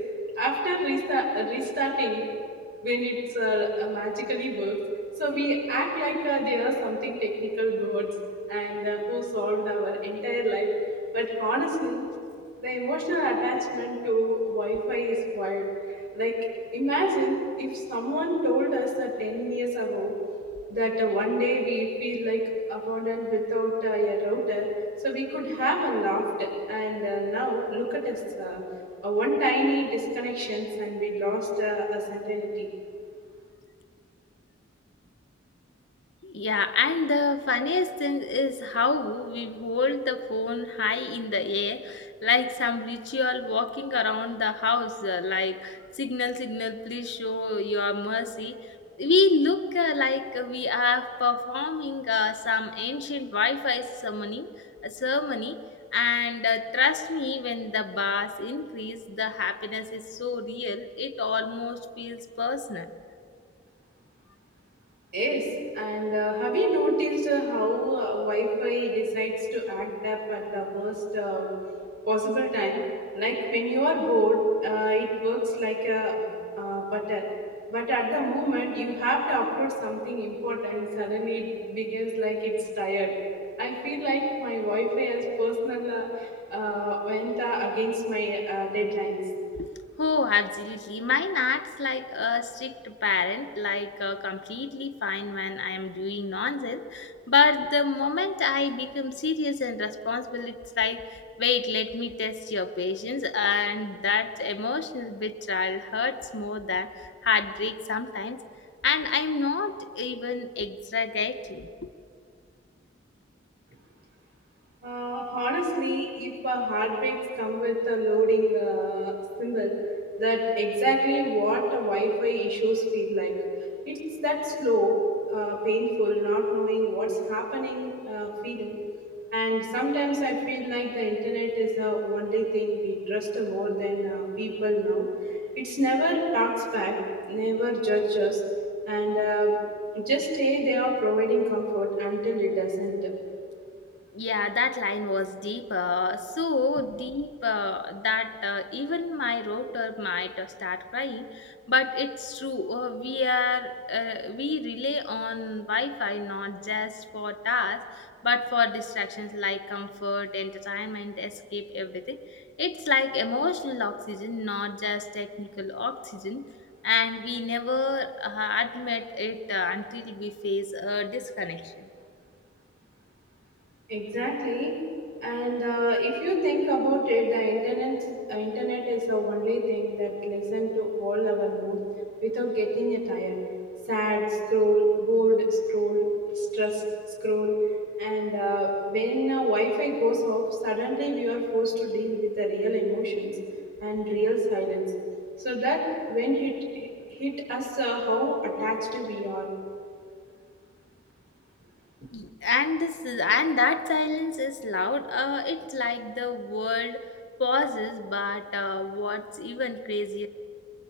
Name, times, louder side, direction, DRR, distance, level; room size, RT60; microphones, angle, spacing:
voice 1, 0.4-2.2 2.8-4.8 5.2-8.1 8.5-10.7 11.1-12.0 12.6-16.4 16.7-20.1 20.7-22.4 22.7-24.7 25.0-28.6 29.0-32.7 65.1-65.4 65.7-71.5 72.1-72.8 73.1-76.3 76.6-77.3 77.7-83.1 83.6-89.2 114.8-119.8 120.2-123.3 123.9-125.0 125.3-128.8 129.3-135.0 135.6-136.9 137.3-138.4 138.9-139.5 139.9-143.1 173.9-174.8 175.2-181.8 182.2-183.4 183.9-186.1 186.3-186.8 187.2-187.5 188.0-193.3 193.8-194.9 195.4-195.8 196.1-199.5, equal, 55° right, -2 dB, 7.0 m, -27 dB
voice 2, 36.2-48.6 49.0-54.5 54.8-55.6 55.9-62.9 89.5-89.7 90.0-108.4 108.8-111.9 144.1-166.4 166.8-171.9 202.1-207.0 207.4-210.3, left 4 dB, 65° left, 9 dB, 1.1 m, -28 dB
24.5 x 21.5 x 8.5 m, 2.3 s
head